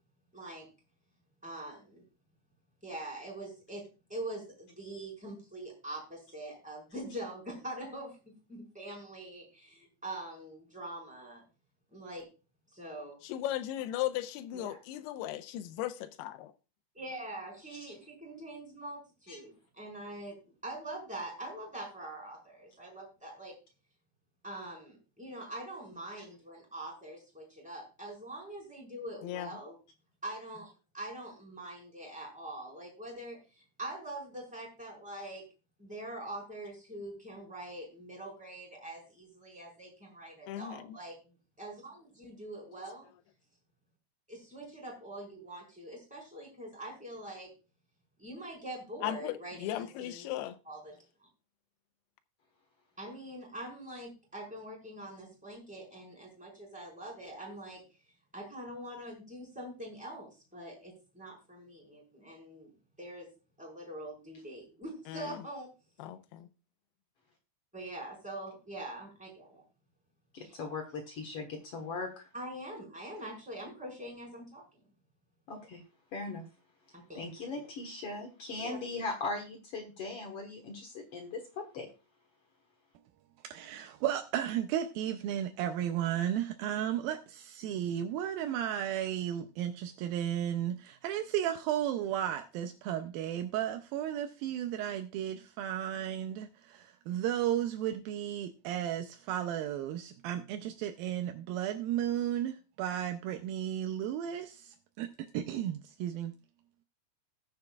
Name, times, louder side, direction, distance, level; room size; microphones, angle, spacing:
voice 1, 0.3-0.7 1.4-2.0 2.8-3.8 4.1-8.2 8.5-11.4 11.9-12.2 12.7-13.2 14.5-14.8 16.9-23.5 24.4-29.8 30.2-35.4 35.8-41.1 41.6-43.1 44.3-47.5 48.2-50.2 50.6-51.3 53.0-57.8 58.3-62.7 63.0-63.3 63.6-65.7 67.7-69.6 70.4-70.6 72.3-74.8 76.9-77.3 78.6-78.8, right 1 dB, ahead, 4.3 m, -44 dB
voice 2, 13.2-16.5 29.2-29.5 40.5-41.0 49.0-50.6 65.1-65.4 66.0-66.5, left 13 dB, 85° left, 2.7 m, -37 dB
voice 3, 70.3-72.2 73.2-73.3 75.5-75.8 76.1-76.5 77.1-81.9, left 3 dB, 65° left, 1.5 m, -39 dB
voice 4, 83.4-105.1 105.3-106.3, right 10 dB, 80° right, 2.1 m, -34 dB
19.5 x 6.7 x 2.4 m
omnidirectional pair, 4.7 m